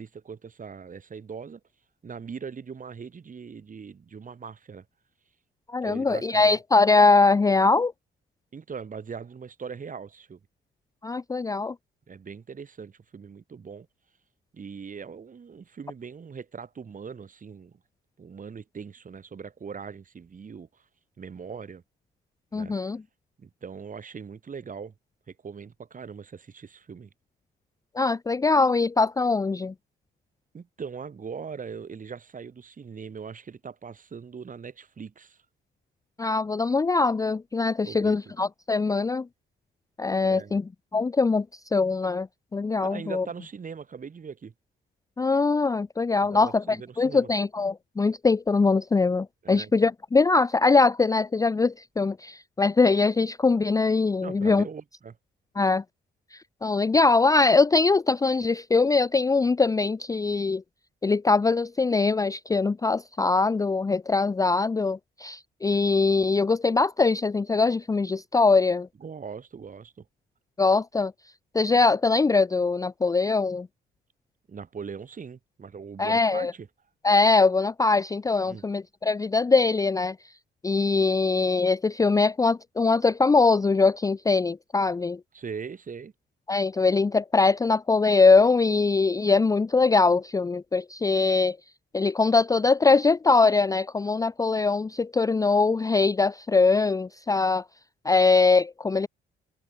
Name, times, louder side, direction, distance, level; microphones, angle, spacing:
voice 1, 0.0-1.6 2.0-4.9 5.8-6.5 8.5-10.4 12.1-13.9 14.5-17.8 18.2-20.9 21.2-21.8 22.5-22.7 23.4-24.9 25.3-27.1 30.5-35.4 37.8-38.2 40.2-40.6 42.8-44.5 46.2-47.3 49.4-49.7 54.2-55.2 69.0-70.1 74.5-76.7 78.5-78.6 85.3-86.1, right 6 dB, 40° right, 7.1 m, -40 dB
voice 2, 5.7-7.9 11.0-11.8 22.5-23.0 27.9-29.7 36.2-39.3 40.0-40.6 40.9-41.5 41.7-43.3 45.2-54.6 55.6-55.8 56.3-60.6 61.0-68.9 70.6-71.1 71.5-73.7 76.0-76.5 77.0-80.2 80.6-85.2 86.5-91.6 91.9-97.6 98.0-99.1, left 4 dB, 15° left, 0.4 m, -22 dB
cardioid pair, 90°, 20 cm